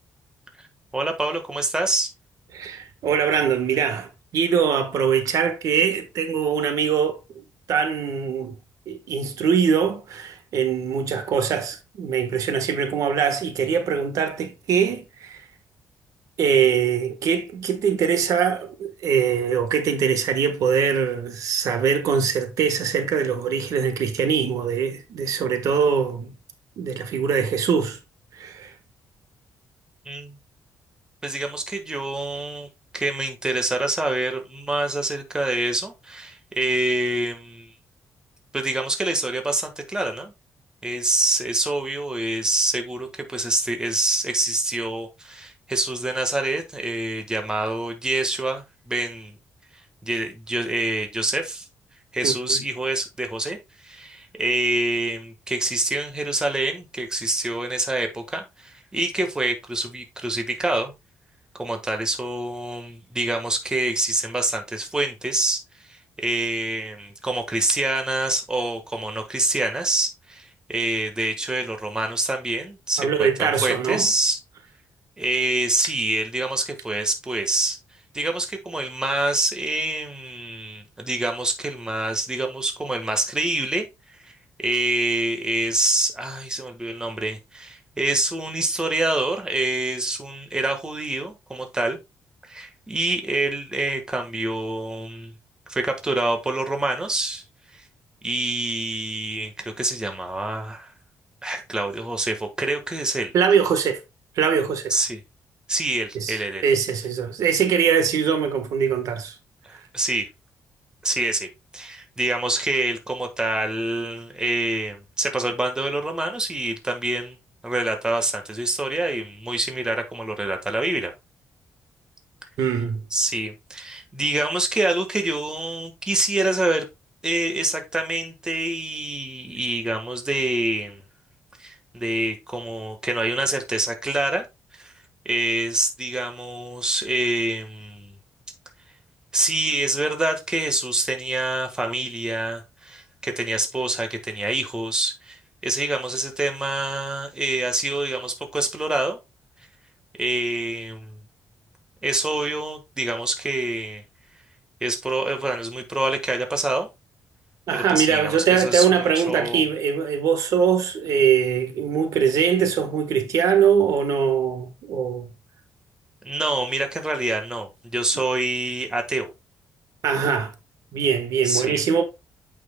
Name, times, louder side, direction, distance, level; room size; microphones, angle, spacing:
voice 1, 0.9-2.1 30.0-30.4 31.2-32.7 32.9-37.7 38.5-40.3 40.8-49.3 50.0-51.6 52.1-53.6 53.8-60.9 61.6-65.6 65.9-74.4 75.2-77.8 78.1-84.3 84.6-92.0 92.5-95.3 95.7-97.4 97.7-97.8 98.2-100.9 101.4-103.3 104.9-105.2 105.7-106.6 109.6-110.3 111.0-111.5 111.7-117.4 117.6-121.1 123.1-126.9 127.2-131.0 131.6-134.4 134.7-134.9 135.2-138.1 139.3-149.2 150.2-151.2 152.0-154.0 154.8-156.9 157.7-159.7 166.2-169.3 171.4-171.8, right 2 dB, 15° right, 1.4 m, -26 dB
voice 2, 2.5-8.6 8.9-15.4 16.4-26.3 26.8-28.0 28.3-28.7 52.2-52.6 73.0-74.1 103.3-104.0 104.4-104.9 106.1-109.3 122.6-123.1 157.7-165.3 170.0-170.5 170.9-172.0, right 7 dB, 70° right, 1.3 m, -22 dB
8.5 x 6.1 x 2.2 m
cardioid pair, 140°, 6 cm